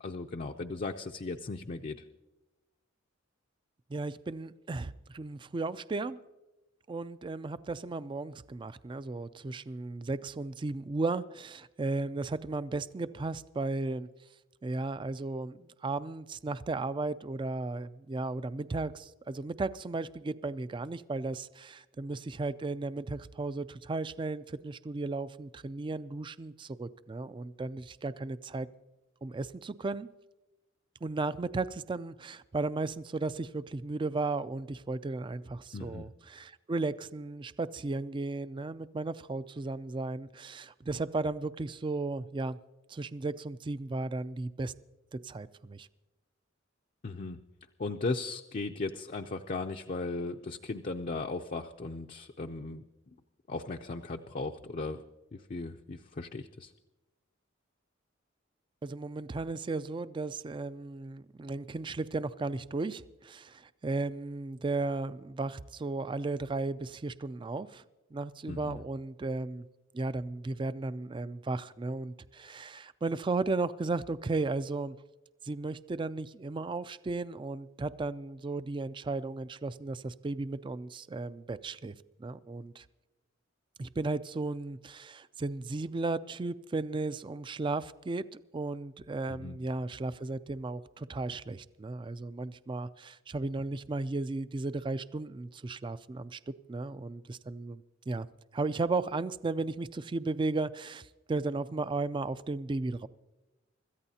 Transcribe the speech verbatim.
Also genau, wenn du sagst, dass sie jetzt nicht mehr geht. Ja, ich bin ein Frühaufsteher und ähm, habe das immer morgens gemacht, ne? So zwischen sechs und sieben Uhr. Ähm, das hat immer am besten gepasst, weil ja, also abends nach der Arbeit oder ja, oder mittags, also mittags zum Beispiel geht bei mir gar nicht, weil das, dann müsste ich halt in der Mittagspause total schnell ins Fitnessstudio laufen, trainieren, duschen, zurück, ne? Und dann hätte ich gar keine Zeit, um essen zu können. Und nachmittags ist dann, war dann meistens so, dass ich wirklich müde war und ich wollte dann einfach Mhm. so relaxen, spazieren gehen, ne, mit meiner Frau zusammen sein. Und deshalb war dann wirklich so, ja, zwischen sechs und sieben war dann die beste Zeit für mich. Mhm. Und das geht jetzt einfach gar nicht, weil das Kind dann da aufwacht und ähm, Aufmerksamkeit braucht, oder wie viel, wie verstehe ich das? Also momentan ist ja so, dass ähm, mein Kind schläft ja noch gar nicht durch. Ähm, der wacht so alle drei bis vier Stunden auf, nachts über Mhm. und ähm, ja, dann wir werden dann, ähm, wach, ne? Und meine Frau hat dann auch gesagt, okay, also sie möchte dann nicht immer aufstehen und hat dann so die Entscheidung entschlossen, dass das Baby mit uns ähm, im Bett schläft, ne? Und ich bin halt so ein sensibler Typ, wenn es um Schlaf geht und, ähm, Mhm. ja, schlafe seitdem auch total schlecht, ne? Also, manchmal schaffe ich noch nicht mal hier sie diese drei Stunden zu schlafen am Stück, ne? Und das dann ja, habe ich habe auch Angst, ne, wenn ich mich zu viel bewege, dass ich dann auf mal einmal auf dem Baby drauf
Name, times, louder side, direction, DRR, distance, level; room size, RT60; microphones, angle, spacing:
voice 1, 0.0-1.9 35.7-36.1 47.0-47.4 47.8-52.8 53.5-55.0 55.3-56.7 68.5-68.8 89.3-89.6, left 3 dB, 40° left, 3 dB, 0.5 m, -37 dB
voice 2, 3.9-6.2 6.9-14.1 14.6-28.7 29.2-30.1 31.0-42.6 42.9-44.7 45.2-45.9 58.8-67.8 68.1-69.6 69.9-75.0 75.4-82.9 83.8-96.4 96.7-98.3 98.5-103.1, right 3 dB, 25° right, 15 dB, 0.3 m, -35 dB
25.0 x 14.0 x 2.8 m, 1.1 s
head